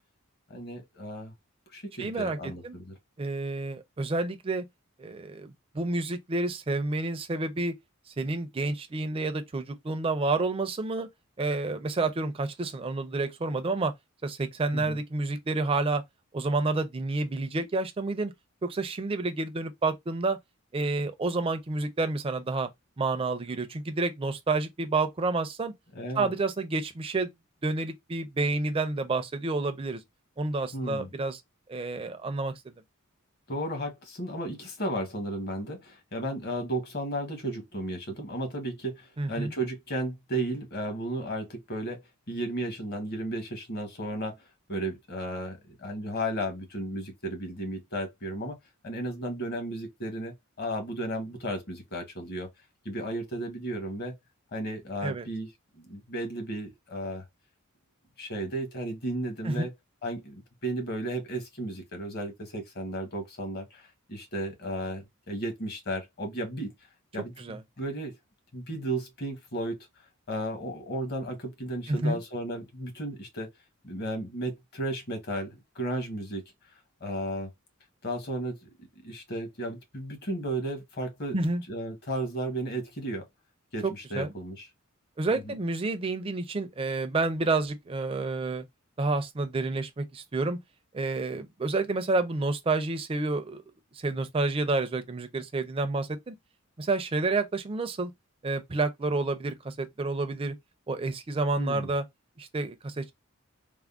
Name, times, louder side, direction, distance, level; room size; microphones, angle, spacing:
voice 1, 0.5-1.3 1.7-2.9 14.7-15.0 25.9-26.3 30.7-31.1 33.5-48.6 48.8-52.5 52.8-54.2 54.5-57.2 58.2-59.7 60.0-66.7 67.1-68.1 68.5-69.8 70.3-73.5 73.8-76.4 76.7-77.5 78.0-81.4 81.7-83.2 83.7-84.7 85.3-85.5 101.6-101.9, right 1 dB, 45° left, 1.0 m, -34 dB
voice 2, 2.0-2.4 2.6-2.8 3.2-4.7 5.0-7.7 8.1-11.1 11.4-13.9 14.2-16.0 16.3-18.3 18.6-20.4 20.7-22.7 23.0-25.7 26.2-27.3 27.6-30.0 30.4-31.4 31.7-32.7 39.2-39.5 55.0-55.3 59.4-59.7 67.4-67.6 71.9-72.2 81.3-81.6 83.8-84.3 85.2-88.6 89.0-90.6 90.9-93.6 93.9-96.3 96.8-98.1 98.4-100.6 100.9-102.0 102.4-103.1, right 3 dB, 25° right, 0.4 m, -29 dB
3.4 x 2.0 x 2.3 m
head